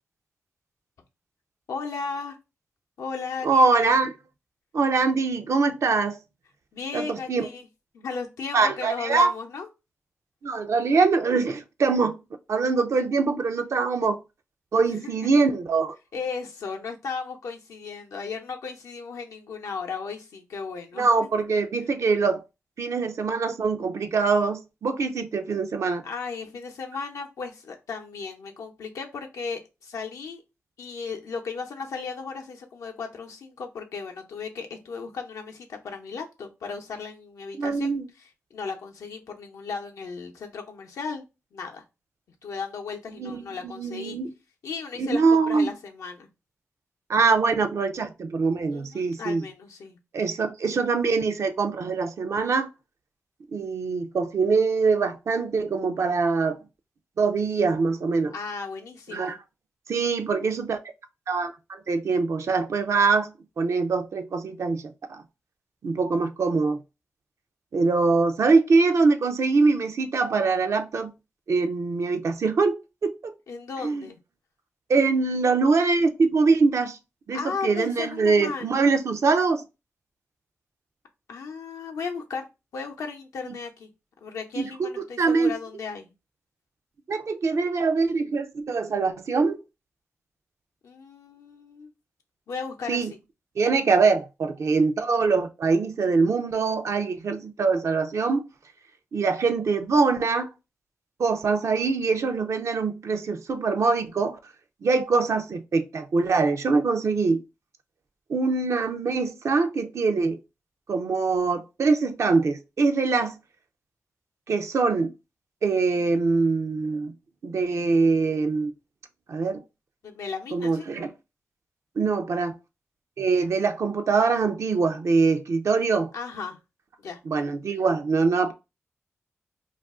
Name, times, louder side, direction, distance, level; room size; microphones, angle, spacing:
voice 1, 1.7-2.4 3.0-3.9 6.7-7.7 7.9-9.7 14.8-15.1 16.1-21.3 26.0-30.4 30.8-37.9 38.2-41.8 42.4-44.2 44.6-46.3 48.7-50.0 58.3-59.4 73.5-74.2 77.3-78.9 81.3-82.5 82.7-83.9 84.2-86.1 90.8-91.9 92.5-93.1 115.9-116.3 120.0-120.8 126.1-126.6 127.0-127.2, left 5 dB, 80° left, 0.6 m, -35 dB
voice 2, 3.4-4.1 4.7-6.2 6.9-7.5 8.5-9.3 10.4-12.2 12.5-14.2 14.7-16.0 21.0-22.4 22.8-26.0 37.6-38.1 43.2-44.3 45.0-45.7 47.1-49.4 50.1-52.7 53.5-56.6 57.2-58.3 59.1-59.4 59.9-60.8 61.3-63.3 63.6-64.8 65.1-65.2 65.8-66.8 67.7-71.1 71.5-73.3 73.8-74.0 74.9-77.0 77.3-79.6 84.6-85.5 87.1-89.6 92.9-93.1 93.6-98.5 99.1-100.5 101.2-104.4 104.8-107.4 108.3-110.4 110.9-113.4 114.5-115.1 115.6-117.1 117.4-118.7 119.3-119.6 120.5-121.1 122.0-122.5 123.2-126.1 127.3-128.5, right 4 dB, 65° right, 0.4 m, -23 dB
2.4 x 2.3 x 3.5 m
cardioid pair, 45°, 5 cm